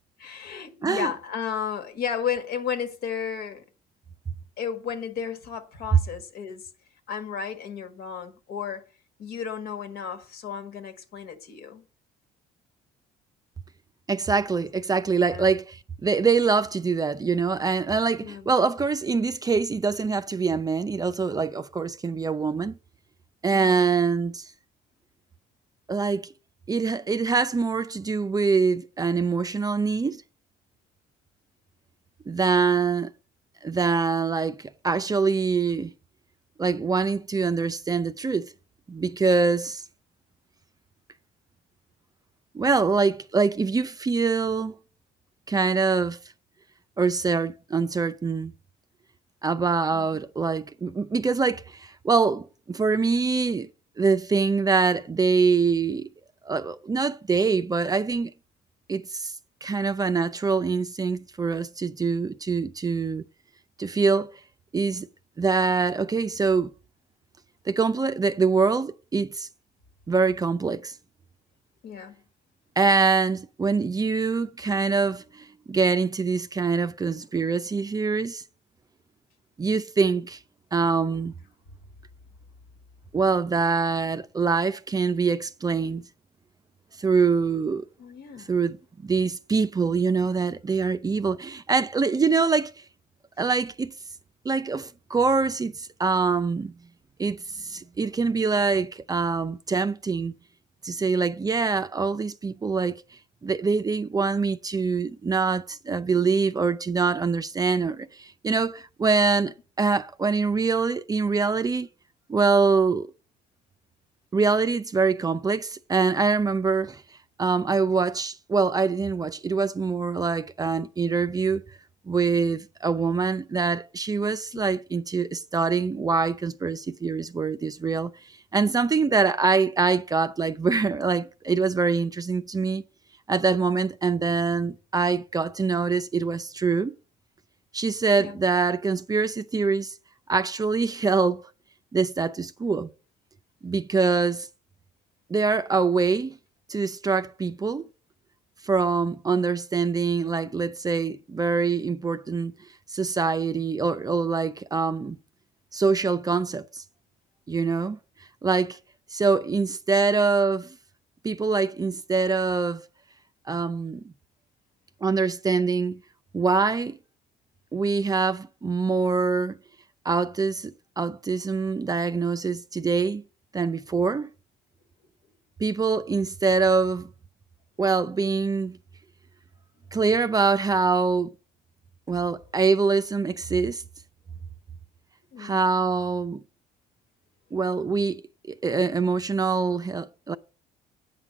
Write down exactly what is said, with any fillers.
Yeah, uh, yeah. When and when it's their it, when their thought process is I'm right and you're wrong, or you don't know enough, so I'm gonna explain it to you. Exactly, exactly. Like Yeah. like they, they love to do that, you know. And, and like, Mm. well, of course, in this case, it doesn't have to be a man. It also, like, of course, can be a woman. And like it ha- it has more to do with an emotional need than than like actually like wanting to understand the truth. Because, well, like like if you feel kind of or cer- uncertain Mm. about, like, because, like, well, for me, the thing that they, uh, not they, but I think it's kind of a natural instinct for us to do, to to to feel, is that, okay, so the complex the, the world, it's very complex. Yeah. And when you kind of get into these kind of conspiracy theories, you think, um, well, that life can be explained through Oh yeah. through these people, you know, that they are evil. And li- you know, like like it's like, of course, it's um it's it can be like, um tempting to say, like, yeah, all these people, like, they, they, they want me to not uh, believe or to not understand, or, you know, when uh, when in real in reality, well, reality, it's very complex. And I remember, um, I watched, well, I didn't watch, it was more like an interview with a woman that she was like into studying why conspiracy theories were this real. And something that i i got like very, like, it was very interesting to me at that moment, and then I got to notice it was true. She Yeah. said that conspiracy theories actually help the status quo, because they are a way to distract people from understanding, like, let's say, very important society, or, or like, um, social concepts, you know. Like, so instead of people, like, instead of um, understanding why we have more autis- autism diagnosis today than before, people, instead of, well, being clear about how, well, ableism exists, Mm. how, well, we, uh, emotional health,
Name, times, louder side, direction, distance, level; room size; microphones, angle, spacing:
voice 1, 0.2-3.6 4.6-6.6 7.1-8.9 9.2-11.8 15.2-15.5 18.2-18.5 23.5-23.8 49.9-50.1 71.8-72.2 88.0-88.5 124.5-124.6 138.2-138.4 185.3-185.6, left 7 dB, 70° left, 1.7 m, -33 dB
voice 2, 14.1-22.8 23.4-24.5 25.9-26.3 26.7-30.2 32.3-33.1 33.6-35.9 36.6-38.5 38.9-39.8 42.5-44.7 45.5-46.2 47.0-48.5 49.4-53.7 54.0-56.1 56.5-58.3 58.9-59.3 59.6-63.2 63.8-64.3 64.7-65.1 65.4-66.7 67.7-69.5 70.1-70.9 72.8-78.4 79.6-80.4 80.7-81.3 83.1-86.0 87.0-87.8 88.5-92.7 93.4-93.9 94.4-96.7 97.2-100.3 100.8-103.0 103.4-111.9 112.3-113.1 114.3-117.0 117.4-121.6 122.1-132.8 133.3-136.9 137.7-139.9 140.3-141.4 141.9-142.9 143.6-144.5 145.3-146.4 146.7-147.8 148.6-152.5 152.9-155.2 155.7-156.8 157.5-158.0 158.4-158.8 159.1-160.8 161.2-162.8 163.5-164.1 165.0-166.0 166.3-167.0 167.7-169.6 170.0-173.2 173.5-174.3 175.6-177.1 177.8-178.8 179.9-181.3 182.1-183.8 185.4-186.4 187.5-188.2 188.5-190.4, right 4 dB, 20° right, 0.5 m, -24 dB
9.0 x 5.8 x 6.3 m
cardioid pair, 110°, 17 cm